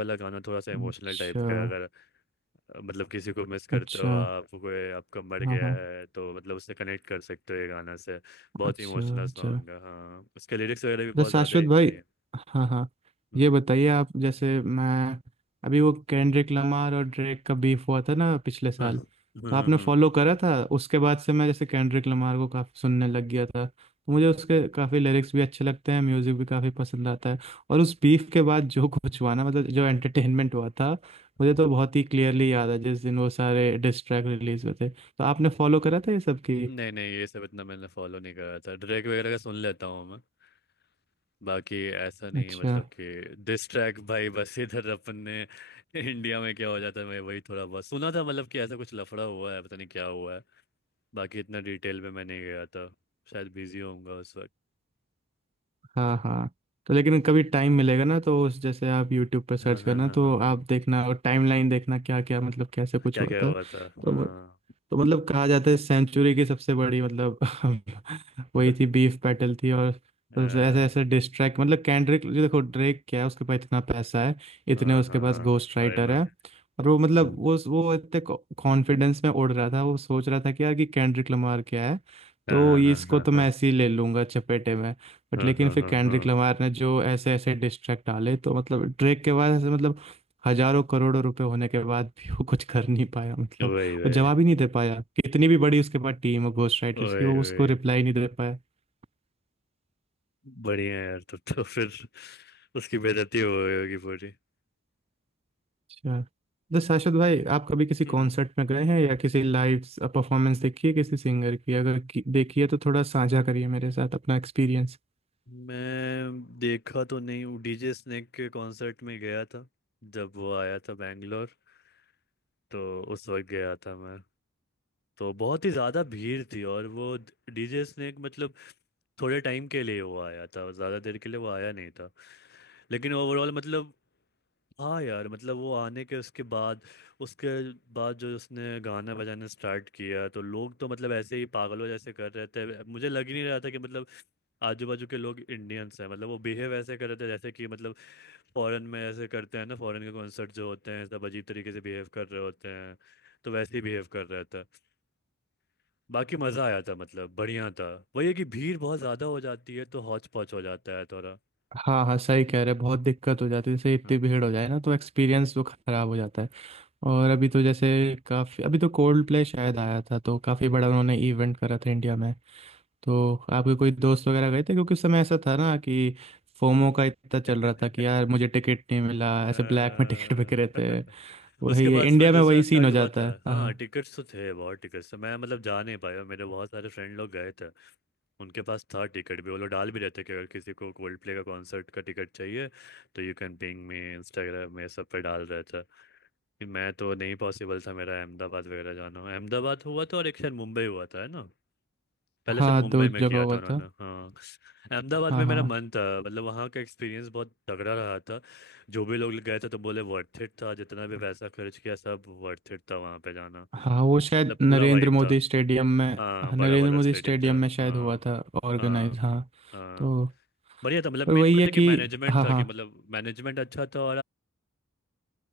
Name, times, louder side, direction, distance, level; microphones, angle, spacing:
voice 1, 0.0-2.0 2.7-12.0 13.3-13.5 18.8-19.0 19.3-19.9 36.7-40.2 41.4-50.4 51.1-52.9 53.3-54.5 59.6-60.6 63.1-64.5 68.5-68.7 70.3-70.9 74.8-75.5 75.8-76.2 77.2-77.4 82.5-83.5 85.4-86.3 93.6-94.3 97.0-97.8 100.4-104.3 108.1-108.3 115.5-119.7 120.0-121.5 122.7-124.2 125.2-128.7 129.2-133.9 134.8-144.2 144.6-153.1 153.4-154.6 156.1-161.4 164.0-164.1 179.5-180.6 181.7-187.9 188.4-196.1 196.6-201.5 202.5-213.7 214.5-215.3 216.2-218.2 218.8-219.2 219.7-220.1 220.8-224.2, left 3 dB, 50° left, 2.2 m, -33 dB
voice 2, 0.7-1.7 3.7-4.3 5.4-5.8 9.0-9.6 11.2-12.0 12.3-12.9 13.3-15.2 15.6-19.0 19.5-23.7 24.1-36.7 42.3-42.8 56.0-56.5 56.9-63.5 64.0-64.3 64.9-68.2 68.5-70.0 70.4-76.3 76.8-90.1 90.4-93.7 94.0-98.6 106.0-106.2 106.7-115.0 161.7-172.8 173.1-176.4 176.6-183.7 202.6-203.8 205.3-205.7 213.7-219.4 220.0-220.3 221.3-222.7, right 2 dB, 30° right, 0.6 m, -24 dB
head